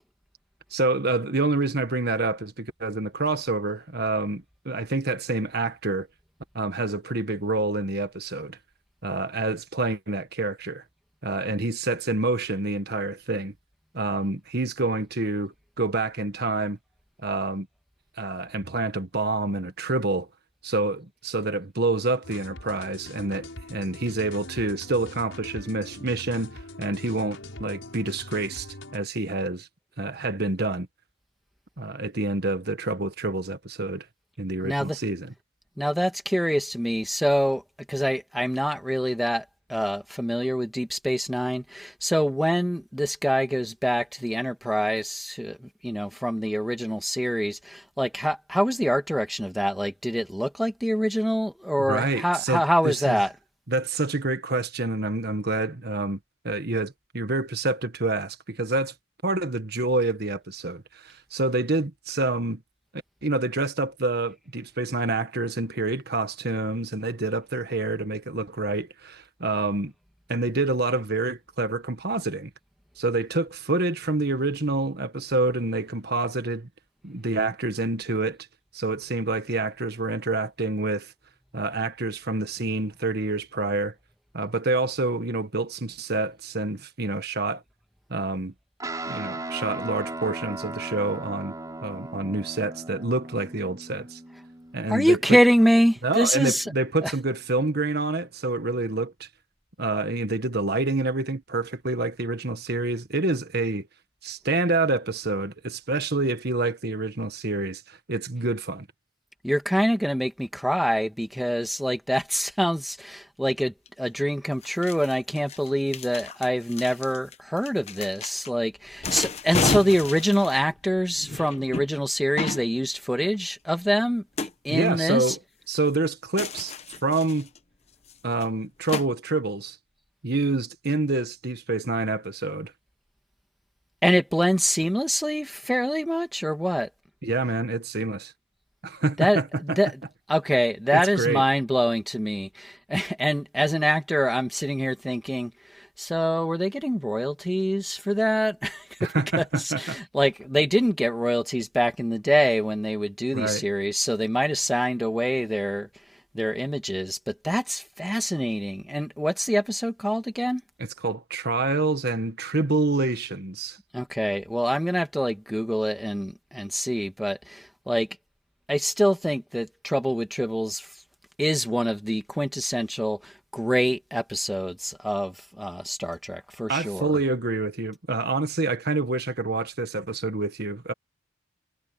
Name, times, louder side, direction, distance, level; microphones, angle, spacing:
voice 1, 0.7-6.1 6.5-8.6 9.0-10.8 11.2-13.5 13.9-16.8 17.2-17.7 18.2-20.3 20.6-26.5 26.8-28.7 28.9-29.7 30.0-30.9 31.8-34.0 34.4-35.3 51.9-53.2 53.7-56.2 56.4-58.9 59.2-62.6 63.2-69.9 70.3-72.5 73.0-76.7 77.0-78.4 78.7-81.1 81.5-83.9 84.3-87.6 88.1-88.5 89.1-91.5 91.8-94.2 94.7-95.2 96.0-99.3 99.8-103.9 104.2-108.9 124.7-125.4 125.7-126.7 127.0-127.5 128.2-129.8 130.2-132.7 137.2-138.3 138.8-139.8 140.9-141.4 149.0-150.0 153.3-153.6 160.8-163.8 176.7-180.9, right 2 dB, 55° right, 1.5 m, -27 dB
sound 1, 22.2-29.0, left 2 dB, 80° left, 6.0 m, -42 dB
voice 2, 34.6-35.0 35.8-37.6 37.9-39.4 39.7-45.6 45.8-53.3 94.9-96.7 97.0-97.1 109.4-125.4 134.0-136.9 139.2-140.0 140.3-145.5 145.8-155.9 156.3-160.6 163.9-168.1 168.7-170.9 171.4-177.2, equal, ahead, 1.8 m, -25 dB
Guitar, 88.8-97.6, right 2 dB, 20° right, 5.4 m, -38 dB
sound 2, 113.9-114.0 114.6-118.5 118.9-121.9 122.4-122.7 124.4-124.5 126.4-127.6 128.1-128.2 128.4-128.5 128.9-129.1, left 4 dB, 35° left, 0.8 m, -31 dB
head